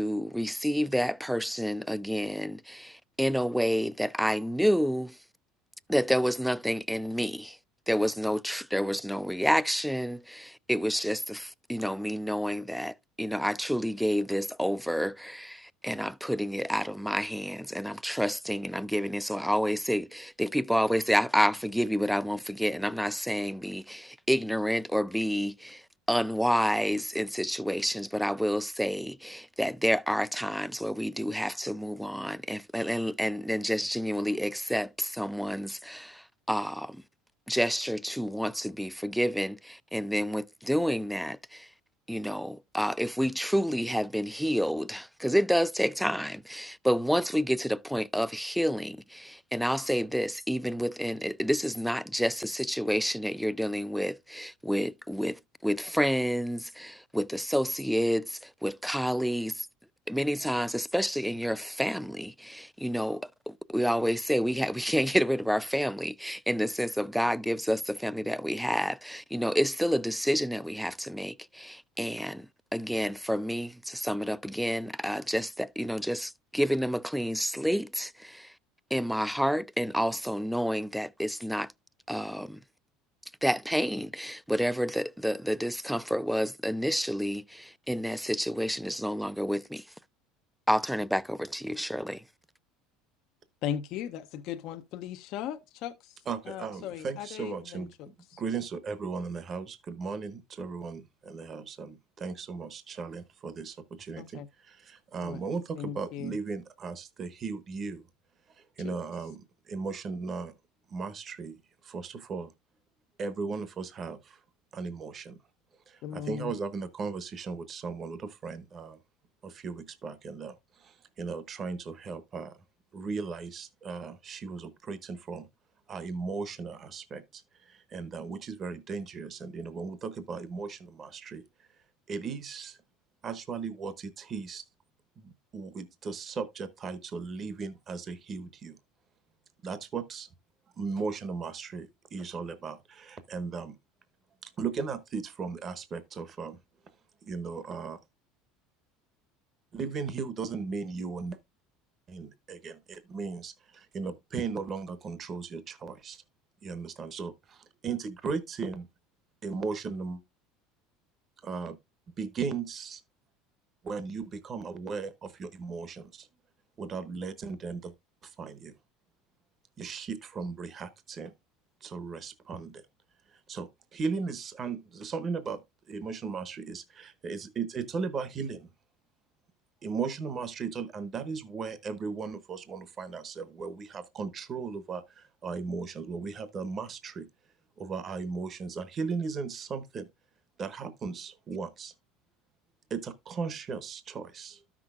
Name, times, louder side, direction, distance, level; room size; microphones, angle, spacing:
voice 1, 0.0-5.2 5.9-7.6 7.9-25.8 26.1-37.0 37.5-41.7 42.1-59.7 60.1-78.5 78.9-81.7 82.1-82.6 83.4-89.8 90.7-92.2, equal, ahead, 0.4 m, -29 dB
voice 2, 93.6-98.4 104.2-104.5 105.2-105.5 105.8-106.4 108.8-109.0 116.0-116.5, left 9 dB, 60° left, 0.6 m, -38 dB
voice 3, 96.3-101.0 101.3-104.2 104.6-108.0 108.5-109.4 109.7-110.5 110.9-111.6 111.8-112.5 113.2-114.4 114.7-115.4 115.9-119.0 119.4-122.5 122.9-125.5 125.9-131.4 132.1-132.8 133.2-134.6 135.2-138.8 139.6-140.3 140.8-143.8 144.4-146.6 147.3-148.0 149.7-151.4 152.1-156.2 156.6-158.9 159.4-160.2 161.4-161.8 162.2-163.0 163.8-166.3 166.8-167.9 168.2-168.7 169.8-171.3 171.8-172.8 173.3-175.6 175.9-178.7 179.8-187.3 187.8-190.1 190.6-191.9 192.9-194.6, right 5 dB, 35° right, 0.9 m, -37 dB
13.0 x 6.1 x 2.4 m
supercardioid pair, 120°, 0 cm